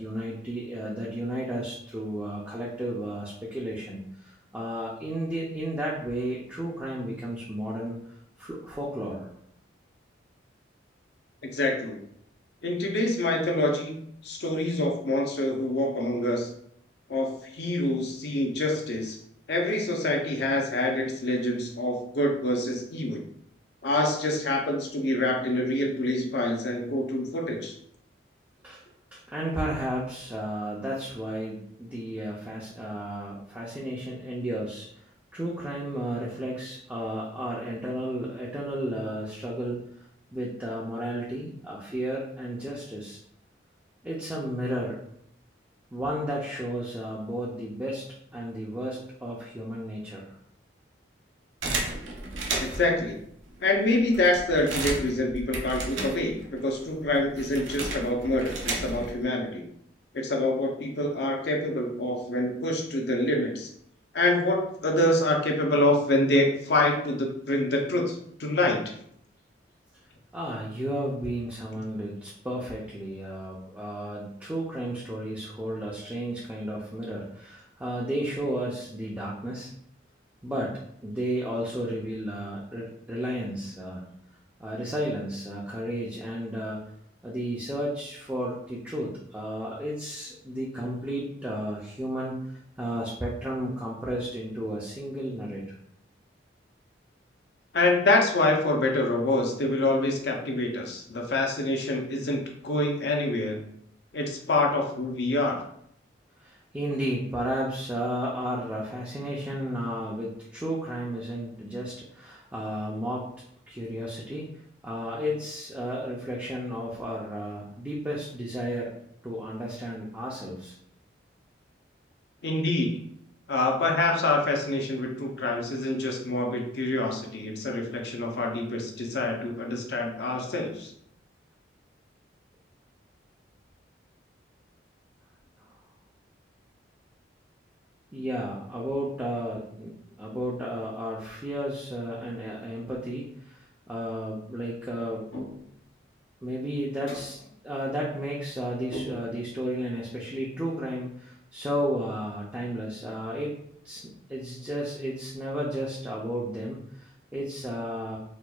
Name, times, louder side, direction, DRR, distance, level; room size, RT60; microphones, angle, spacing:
voice 1, 0.0-8.0 8.4-9.3 28.6-28.8 29.1-34.9 35.3-39.8 40.3-43.2 44.0-45.0 45.9-48.0 48.3-50.3 70.3-79.7 80.4-84.0 84.6-86.8 87.2-92.3 92.8-95.8 106.4-113.3 113.7-114.5 114.8-118.9 119.2-120.8 135.6-135.8 138.1-139.9 140.2-145.3 146.4-153.6 153.8-158.2, equal, 10° right, -6 dB, 0.4 m, -33 dB
voice 2, 11.5-12.0 12.6-16.5 17.1-17.3 17.5-19.2 19.5-23.2 23.8-27.7 52.6-53.2 53.6-59.6 60.1-63.7 64.1-68.8 97.7-103.6 104.1-105.6 122.4-122.9 123.5-130.9, left 1 dB, 60° left, 1 dB, 0.6 m, -26 dB
sound 1, 51.6-53.0 53.6-53.7 53.9-56.6 56.8-59.2, right 2 dB, 85° right, 0.6 m, -33 dB
sound 2, 145.3-145.9 147.1-147.5 148.9-149.6, left 1 dB, 90° left, 1.0 m, -39 dB
4.2 x 2.3 x 2.3 m, 0.70 s
head